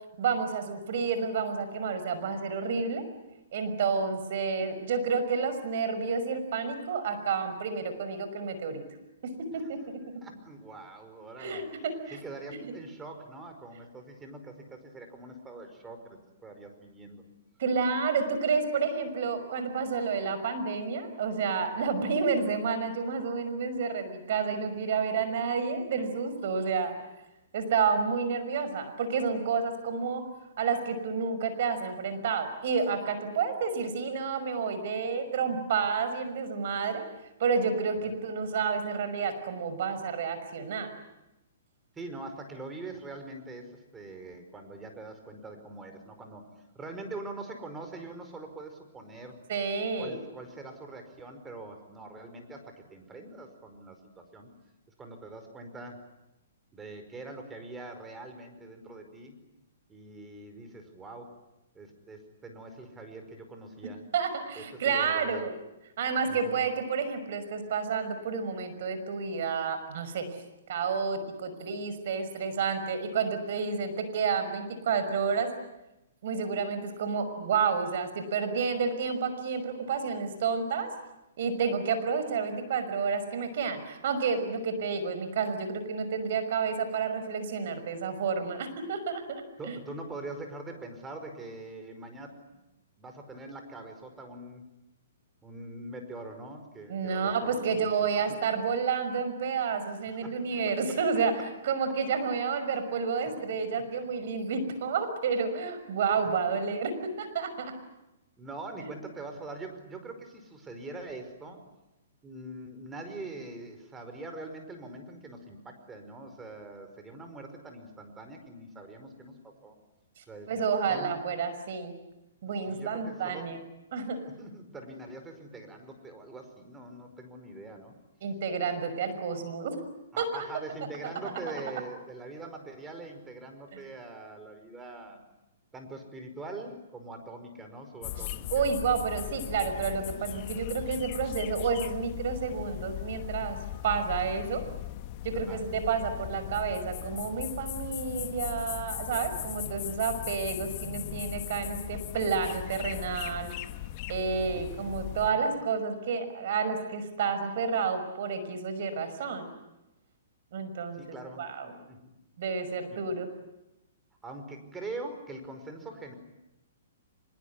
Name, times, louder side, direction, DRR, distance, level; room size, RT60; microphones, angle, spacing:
voice 1, 0.2-3.0 3.5-8.8 9.2-10.0 11.4-12.2 12.6-12.7 17.6-26.9 27.5-30.2 30.6-37.0 37.4-40.9 49.5-50.2 64.1-65.5 66.0-70.4 70.7-75.5 76.2-80.9 81.4-89.8 96.9-101.3 101.6-107.7 108.8-108.9 120.2-121.9 122.4-123.6 123.9-124.2 128.2-129.9 130.2-130.4 138.5-143.6 143.8-144.6 145.2-153.5 154.1-159.5 160.5-161.7 162.4-163.3, right 5 dB, 60° right, 10 dB, 5.8 m, -30 dB
voice 2, 10.2-11.6 12.1-17.2 42.0-49.4 50.0-54.5 55.0-56.0 56.7-59.3 59.9-61.4 61.7-64.1 64.6-65.5 66.3-66.6 89.6-92.6 93.0-94.6 95.4-98.4 100.1-100.7 108.4-111.6 112.2-119.8 120.3-120.6 120.9-121.2 122.7-123.5 124.4-128.0 130.1-135.2 135.7-138.7 145.5-145.6 154.5-154.7 155.1-155.4 161.0-162.1 162.9-163.0 164.2-166.1, right 2 dB, 15° right, 6 dB, 5.1 m, -43 dB
sound 1, 138.0-155.3, left 14 dB, 40° left, 1.3 m, -38 dB
25.0 x 22.5 x 9.8 m, 0.92 s
hypercardioid pair, 135°, 0 cm